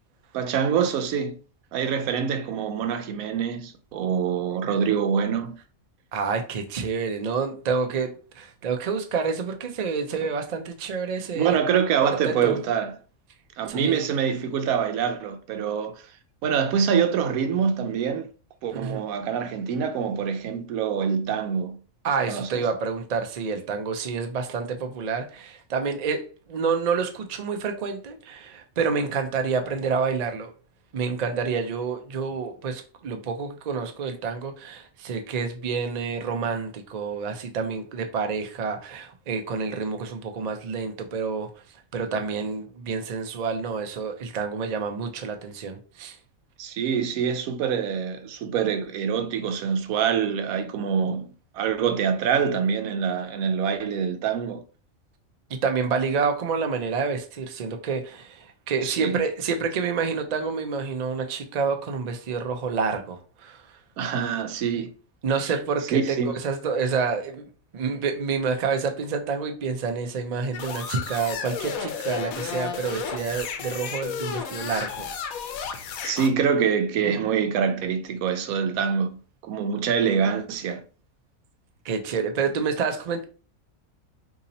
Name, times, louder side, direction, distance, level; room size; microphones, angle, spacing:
voice 1, 0.3-1.4 1.7-5.6 10.2-10.3 11.3-12.9 13.6-16.0 16.4-18.3 18.6-21.8 22.3-22.6 46.6-54.6 58.8-59.2 64.0-64.9 65.9-66.3 76.0-80.8, right 7 dB, 90° right, 1.0 m, -25 dB
voice 2, 6.1-11.6 12.0-12.6 13.7-14.0 18.7-19.0 22.0-30.5 30.9-41.5 41.9-46.2 55.5-63.6 65.2-67.4 67.7-75.1 81.8-83.2, right 5 dB, 65° right, 0.4 m, -28 dB
sound 1, 70.5-76.3, left 7 dB, 80° left, 1.0 m, -33 dB
2.8 x 2.7 x 3.9 m
omnidirectional pair, 1.5 m